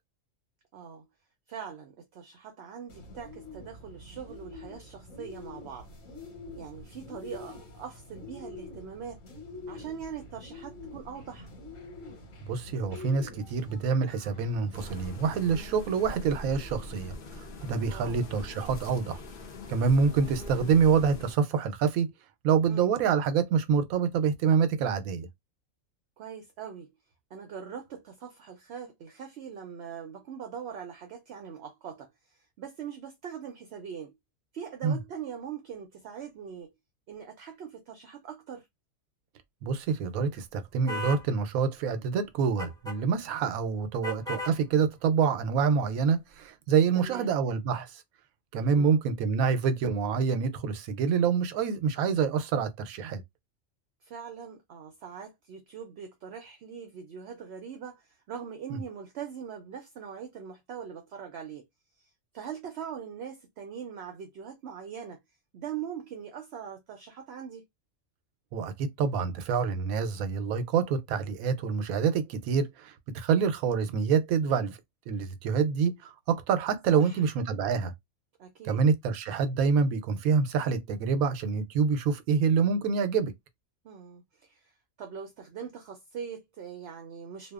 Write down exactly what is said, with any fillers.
آه، فعلًا الترشيحات عندي بتعكس تداخل الشغل والحياة الشخصية مع بعض، يعني في طريقة أفصل بيها الاهتمامات عشان يعني الترشيحات تكون أوضح؟ بُصّي، هو في ناس كتير بتعمل حسابين منفصلين، واحد للشغل وواحد للحياة الشخصية، ده بيخلّي آه، الترشيحات أوضح. كمان ممكن تستخدمي وضع التصفح الخفي لو إمم، بتدوّري على حاجات مش مرتبطة باهتماماتِك العادية. كويس أوي. أنا جرّبت التصفح الخ الخفي لمّا باكون بادوّر على حاجات يعني مؤقتة، بس مش باستخدم حسابين. في إمم. أدوات تانية ممكن تساعدني إني أتحكم في الترشيحات أكتر؟ بُصّي، تقدري تستخدمي إدارة النشاط في إعدادات جوجل لمسح أو تو توقّفي كده تتبُّع أنواع معيّنة زي المشاهدة تمام، أو البحث. كمان إمم. ممكن تمنعي فيديو معيّن يدخل السجل لو مش أيز مش عايزة يأثّر على الترشيحات. فعلًا آه، ساعات يوتيوب بيقترح لي فيديوهات غريبة رغم إني إمم. ملتزمة بنفس نوعية المحتوى اللي باتفرج عليه، فهل تفاعل الناس التانيين مع فيديوهات معينة ده ممكن يأثر على الترشيحات عندي؟ وأكيد طبعًا تفاعل الناس زي اللايكات والتعليقات والمشاهدات الكتير بتخلّي الخوارزميات تدفع الف الفيديوهات دي أكتر حتى لو أنتِ صح، مش متابعاها. كمان أكيد، الترشيحات دايمًا بيكون فيها مساحة للتجربة عشان يوتيوب يشوف إيه اللي ممكن يعجبِك. إمم. طب لو استخدمت خاصية آه، يعني مش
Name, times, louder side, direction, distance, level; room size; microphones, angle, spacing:
voice 1, 0.7-1.1 1.5-5.9 6.5-9.2 9.7-11.5 17.6-18.2 22.7-23.0 26.2-26.9 27.3-34.2 34.5-36.7 37.1-38.7 46.9-47.4 48.7-49.0 54.0-61.6 62.0-65.2 65.5-67.6 76.9-77.3 78.4-78.8 83.8-87.5, right 7 dB, 65° right, 0.7 m, -42 dB
Bird, 2.9-15.6, left 2 dB, 70° left, 1.3 m, -46 dB
voice 2, 12.5-17.1 17.6-19.2 19.7-22.1 22.4-25.3 34.8-35.0 39.6-48.0 48.5-53.2 58.7-58.8 68.5-74.8 75.1-77.9 78.7-83.3, right 6 dB, 90° right, 1.0 m, -26 dB
Bees airport, 14.7-21.3, left 2 dB, 55° left, 0.7 m, -42 dB
sound 1, 40.9-41.3 42.6-43.0 44.0-44.6, left 2 dB, 5° left, 0.8 m, -35 dB
2.7 x 2.2 x 2.3 m
omnidirectional pair, 1.4 m